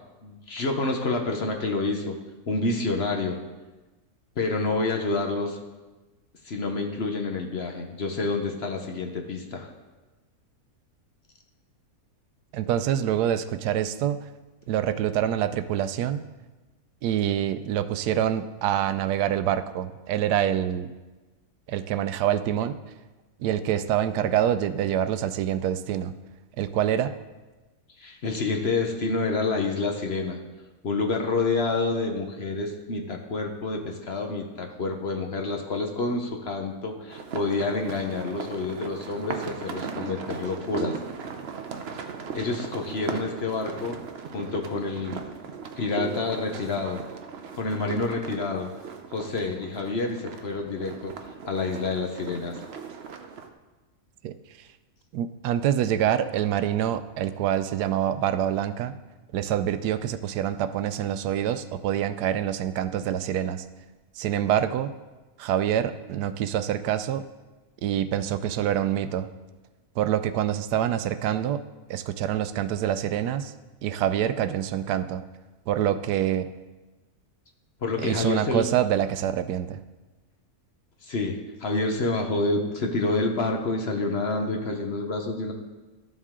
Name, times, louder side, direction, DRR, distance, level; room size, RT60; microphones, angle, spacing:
voice 1, 0.2-2.2 2.5-3.4 4.4-5.6 6.4-9.7 28.0-30.4 30.8-41.0 42.3-44.0 44.3-45.2 45.8-47.0 47.5-48.7 49.1-51.1 51.5-52.6 77.8-78.6 81.0-85.5, left 3 dB, 50° left, 3 dB, 1.0 m, -28 dB
voice 2, 12.5-14.3 14.7-16.2 17.0-20.9 21.7-22.8 23.4-26.1 26.6-27.1 54.2-54.3 55.1-58.9 59.3-63.6 64.2-64.9 65.4-67.2 67.8-69.3 70.0-71.6 71.9-73.5 73.8-75.2 75.7-76.5 78.0-79.8, right 10 dB, 90° right, 12 dB, 1.2 m, -26 dB
sound 1, 37.1-53.5, right 6 dB, 50° right, 0.8 m, -38 dB
13.0 x 7.5 x 3.7 m, 1.2 s
omnidirectional pair, 1.7 m